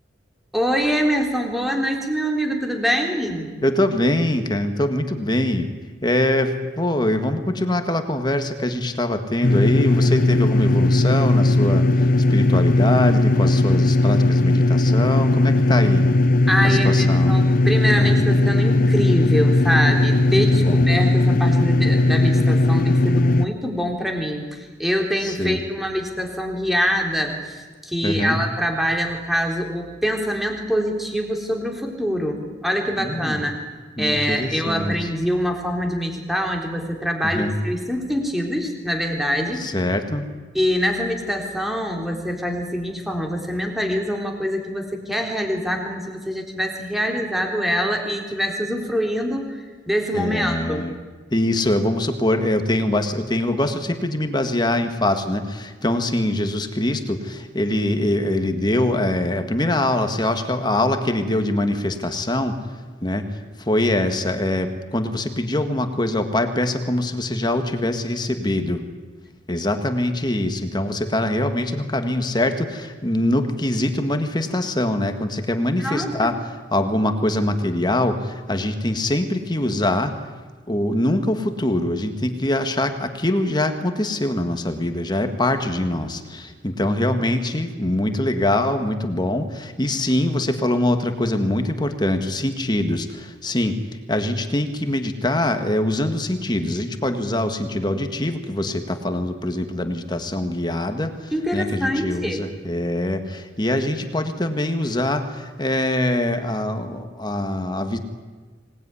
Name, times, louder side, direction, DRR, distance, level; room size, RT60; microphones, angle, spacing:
voice 1, 0.5-3.5 16.5-33.5 34.0-39.6 40.5-50.9 75.8-76.3 101.3-102.4, equal, ahead, 2 dB, 3.6 m, -24 dB
voice 2, 3.6-5.7 6.0-12.0 12.3-16.1 16.6-17.4 18.0-18.2 20.3-20.9 25.2-25.6 28.0-28.4 33.0-33.4 34.0-35.1 37.2-37.6 39.6-40.2 50.1-50.9 51.3-62.6 63.0-63.3 63.6-68.8 69.5-76.4 76.7-80.1 80.7-93.8 94.1-108.0, left 1 dB, 25° left, 7 dB, 1.8 m, -23 dB
sound 1, 9.4-23.5, left 2 dB, 50° left, 0.7 m, -17 dB
25.5 x 19.5 x 9.8 m, 1.4 s
head